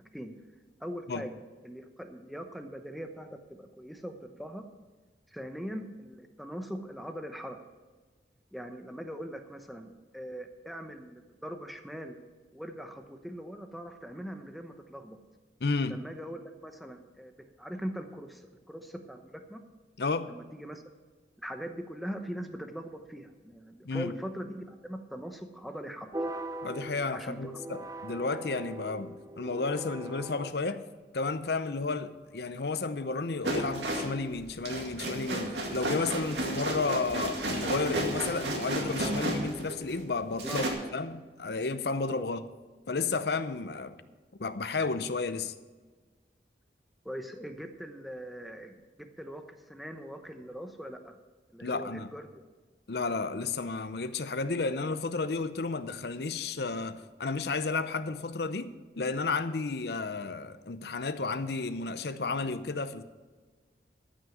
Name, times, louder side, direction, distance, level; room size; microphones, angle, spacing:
voice 1, 0.8-1.4 1.6-4.6 5.3-7.6 8.5-12.2 12.5-15.2 15.9-19.6 20.3-20.8 21.4-26.1 27.1-27.8 40.4-40.7 47.0-51.1 51.5-52.3, equal, ahead, 0.8 m, -41 dB
voice 2, 15.6-16.0 20.0-20.3 23.8-24.1 26.6-30.8 31.1-40.7 40.9-42.4 42.9-44.0 44.4-45.5 51.6-52.1 52.9-58.7 59.0-63.0, left 3 dB, 70° left, 0.7 m, -32 dB
sound 1, 26.1-30.5, right 1 dB, 20° right, 0.5 m, -40 dB
sound 2, 33.4-40.0 40.4-40.7, right 1 dB, 85° right, 2.2 m, -32 dB
14.0 x 6.3 x 7.2 m
head